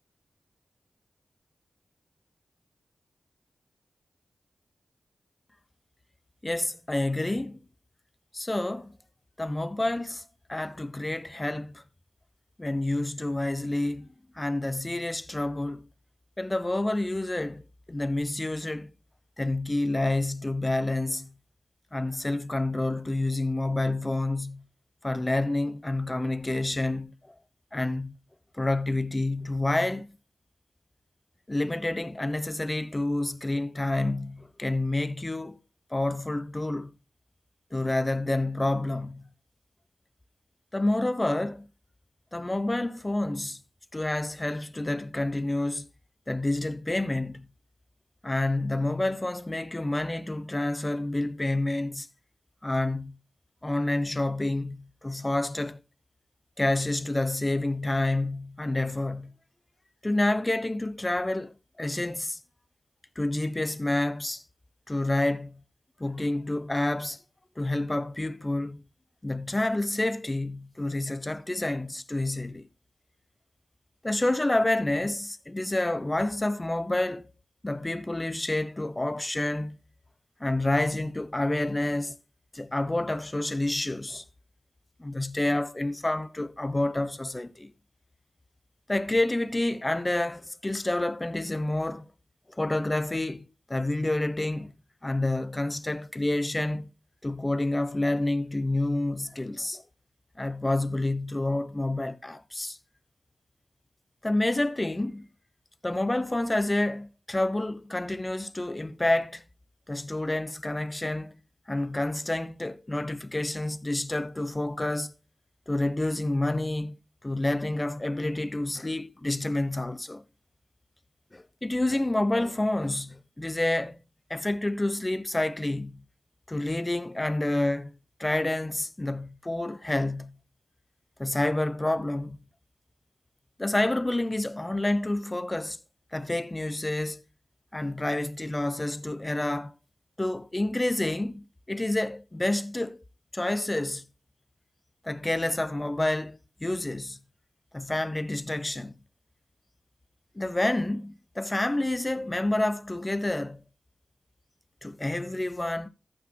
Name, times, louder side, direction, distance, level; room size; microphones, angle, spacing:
voice 1, 6.4-7.6 8.3-9.0 9.4-10.2 10.5-11.8 12.6-14.1 14.4-15.8 16.4-17.6 17.9-18.9 19.4-21.3 21.9-24.7 25.0-27.3 27.7-28.2 28.5-30.1 31.5-35.6 35.9-36.9 37.7-39.3 40.7-41.7 42.3-43.6 43.9-45.9 46.3-47.5 48.2-52.1 52.6-53.2 53.6-55.8 56.6-59.4 60.0-62.4 63.2-64.4 64.9-65.6 66.0-67.2 67.6-68.8 69.2-72.7 74.0-77.3 77.6-79.8 80.4-82.2 82.5-84.2 85.0-87.7 88.9-92.1 92.6-94.7 95.0-96.9 97.2-99.8 100.4-102.8 104.2-105.3 105.8-109.4 109.9-111.4 111.7-115.1 115.7-120.2 121.3-124.0 124.3-126.0 126.5-130.4 131.2-132.4 133.6-135.8 136.1-137.2 137.7-139.8 140.2-143.0 143.3-144.0 145.0-147.2 147.7-149.0 150.3-153.6 154.8-155.9, left 2 dB, 25° left, 0.9 m, -28 dB
14.5 x 9.1 x 2.2 m
cardioid pair, 40°, 0 cm